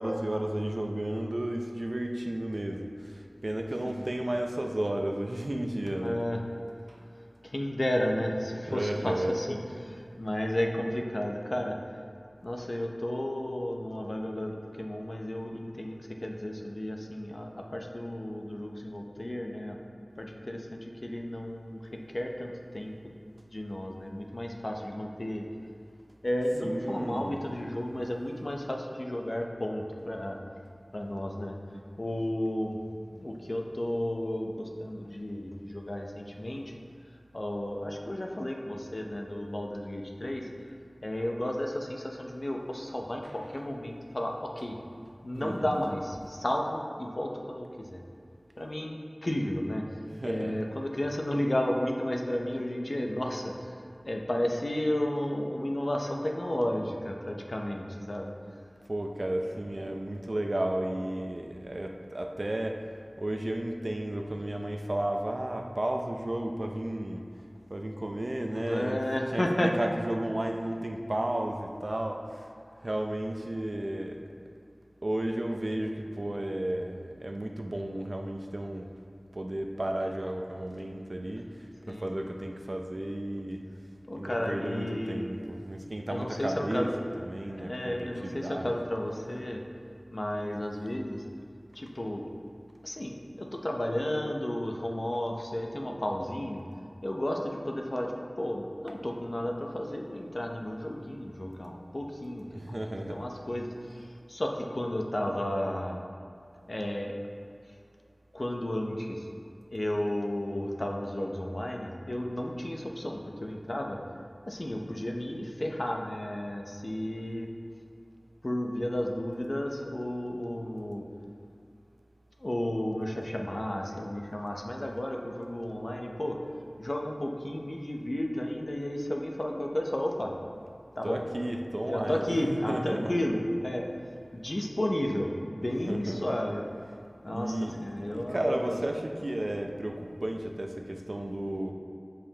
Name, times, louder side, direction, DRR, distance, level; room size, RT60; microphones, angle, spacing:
voice 1, 0.0-6.3 6.9-7.0 8.7-9.4 26.6-27.4 43.2-43.4 45.3-45.7 50.0-50.6 58.9-62.8 63.2-67.2 67.7-69.0 69.3-72.5 72.8-74.2 75.0-78.9 79.3-81.5 81.8-83.6 84.2-86.9 87.2-88.8 102.5-103.2 131.0-133.2 135.9-136.2 137.3-141.7, right 1 dB, 60° right, 3 dB, 0.5 m, -33 dB
voice 2, 6.0-6.4 7.4-11.8 12.4-19.8 20.2-25.4 26.2-30.4 30.9-31.6 32.0-32.8 33.1-36.7 37.3-40.5 41.0-44.8 45.2-48.0 48.6-49.8 50.3-58.3 68.6-69.7 72.7-72.8 81.9-82.1 84.1-85.3 86.1-87.0 87.4-89.6 90.1-91.2 91.7-92.2 92.8-96.6 97.0-102.5 102.7-106.0 106.7-107.1 108.3-109.3 109.7-114.0 114.5-117.5 118.4-121.0 122.4-126.4 126.8-130.3 131.0-131.2 131.9-133.9 134.3-136.6 137.2-138.8, left 1 dB, 60° left, 1 dB, 0.6 m, -33 dB
7.5 x 4.9 x 2.9 m, 2.4 s
wide cardioid pair, 40°, 0 cm